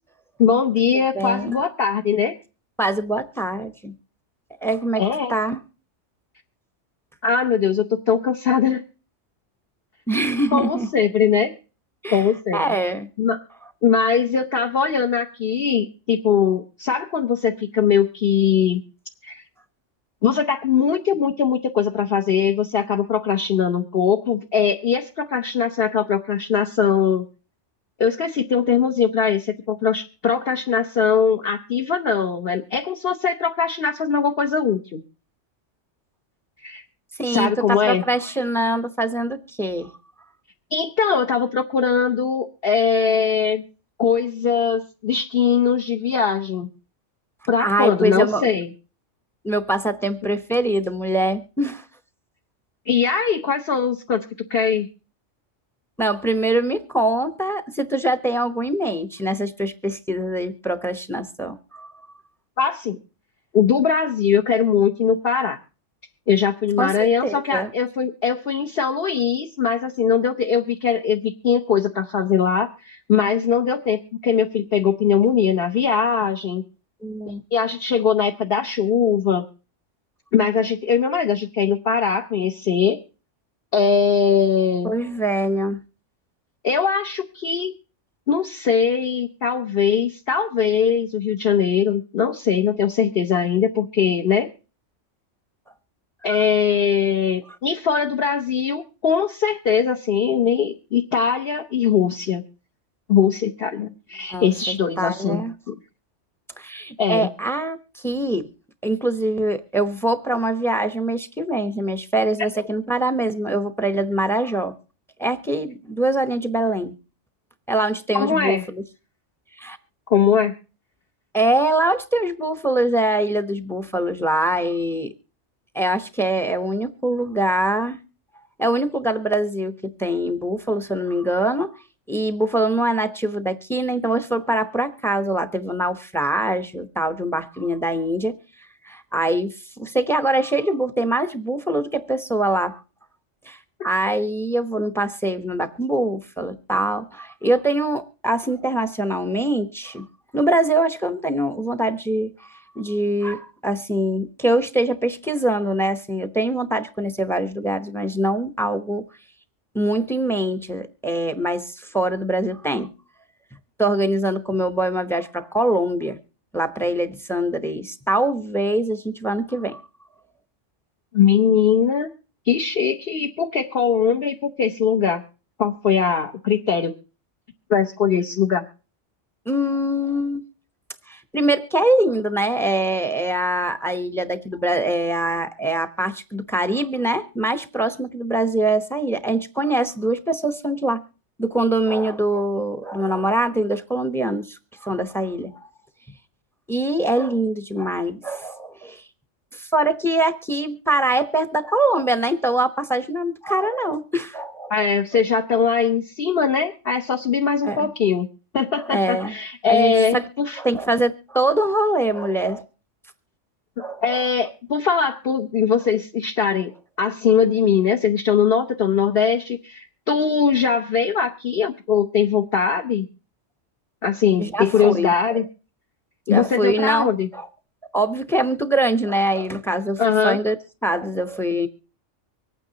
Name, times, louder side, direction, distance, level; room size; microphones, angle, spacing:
voice 1, 0.4-2.4 5.0-5.3 7.2-8.8 10.5-11.5 12.1-12.6 13.2-13.4 13.8-18.8 19.2-19.4 20.2-27.2 28.0-35.0 36.6-36.8 37.3-38.0 40.7-43.6 44.0-46.7 47.5-48.7 52.9-54.9 62.6-63.0 63.5-65.6 66.3-76.6 77.5-79.4 80.3-83.0 83.7-84.9 86.6-87.7 88.3-94.5 96.2-102.4 103.1-105.7 107.0-107.3 118.1-118.6 120.1-120.5 171.1-172.1 172.5-175.2 175.6-176.9 177.7-178.6 204.7-208.3 208.5-210.6 214.0-216.7 217.0-223.1 224.0-225.5 226.3-227.3 230.0-230.4, left 7 dB, 55° left, 0.9 m, -20 dB
voice 2, 1.2-1.6 2.8-3.9 4.6-5.0 5.3-5.6 10.1-10.9 12.0-13.1 37.2-39.9 47.6-48.5 49.4-51.8 56.0-61.9 66.8-66.9 67.2-67.7 77.0-77.4 84.8-85.8 96.3-96.4 104.3-105.5 106.6-108.5 108.8-114.7 115.2-116.9 117.7-118.8 119.6-119.8 121.3-125.1 125.7-128.0 128.6-131.7 132.1-138.4 138.8-142.8 143.5-150.1 150.3-159.0 159.7-162.9 163.8-166.2 166.5-169.8 179.5-180.4 181.1-191.0 191.4-195.7 196.7-199.0 199.5-204.9 207.6-207.9 208.7-209.4 209.7-210.3 210.6-212.6 213.8-214.2 224.4-225.1 226.3-227.5 227.9-230.5 230.8-231.7, right 1 dB, 5° left, 0.6 m, -23 dB
24.5 x 9.1 x 2.8 m
omnidirectional pair, 1.3 m